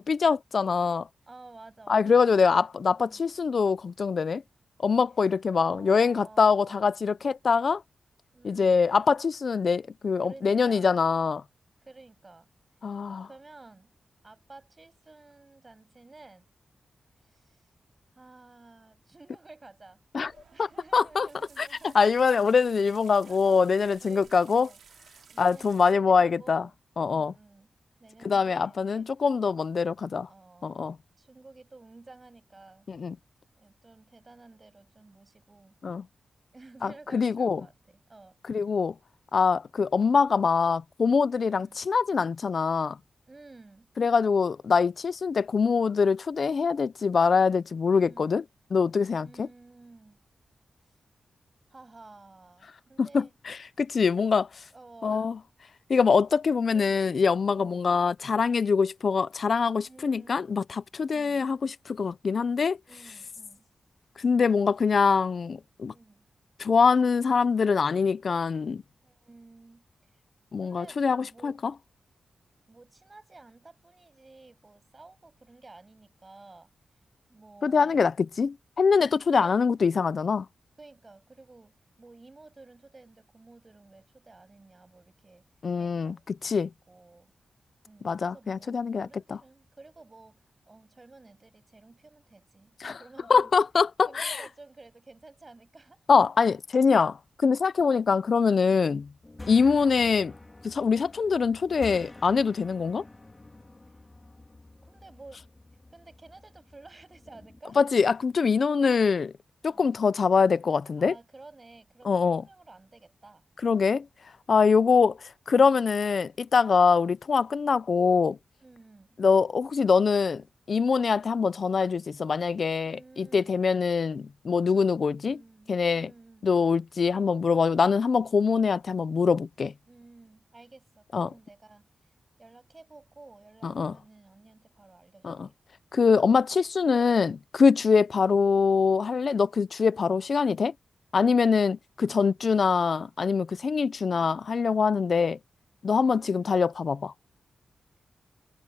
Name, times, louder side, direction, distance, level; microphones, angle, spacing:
voice 1, 0.0-1.1 1.9-4.4 4.8-7.8 8.4-11.4 12.8-13.3 20.1-20.3 20.6-21.3 21.6-21.7 21.9-24.7 25.4-26.6 27.0-27.3 28.2-30.3 30.6-31.0 32.9-33.2 35.8-36.0 36.8-37.6 38.5-38.9 39.3-43.0 44.0-48.4 48.7-49.5 53.0-54.5 55.0-55.4 55.9-62.8 64.2-65.9 66.6-68.8 70.5-71.5 77.6-80.5 85.6-86.1 86.4-86.7 88.0-89.1 92.8-93.0 93.3-94.4 96.1-97.1 97.4-99.0 99.5-100.3 100.6-103.0 107.8-109.3 109.6-111.1 112.0-112.4 113.6-114.1 114.5-115.2 115.5-118.4 119.2-125.4 125.7-126.1 126.4-129.7 131.1-131.3 133.6-134.0 135.2-135.5 135.9-140.7 141.1-145.4 145.8-147.1, left 5 dB, 60° left, 0.6 m, -24 dB
voice 2, 1.3-2.4 3.0-3.3 5.6-7.0 8.3-8.9 10.2-11.0 11.8-12.5 13.2-13.9 14.2-16.4 17.2-17.6 18.1-20.0 20.5-22.2 22.5-22.6 23.3-23.7 24.0-24.8 25.3-26.7 27.1-27.7 28.0-29.1 30.3-30.8 31.2-32.9 33.6-35.8 36.5-38.4 41.4-41.8 43.3-43.9 47.9-48.4 49.2-50.2 51.7-53.3 54.7-55.3 56.7-57.1 57.5-58.0 59.8-60.6 61.1-61.5 62.9-63.6 65.8-66.3 69.0-69.8 70.6-71.0 71.3-71.6 72.7-76.7 77.3-78.1 79.3-79.6 80.8-85.4 85.8-86.2 86.5-87.3 87.8-93.5 94.0-96.0 96.9-97.2 97.8-98.1 104.8-105.5 105.9-107.8 108.7-109.1 109.6-110.0 111.0-113.5 118.6-119.2 122.8-123.6 125.2-126.8 129.9-132.1 132.4-135.6 137.7-138.0 142.1-142.4 145.9-146.5, right 3 dB, 30° right, 7.2 m, -52 dB
sound 1, 20.2-25.9, right 7 dB, 90° right, 2.8 m, -56 dB
sound 2, 99.0-107.6, left 2 dB, 25° left, 3.2 m, -48 dB
wide cardioid pair, 95°, 0 cm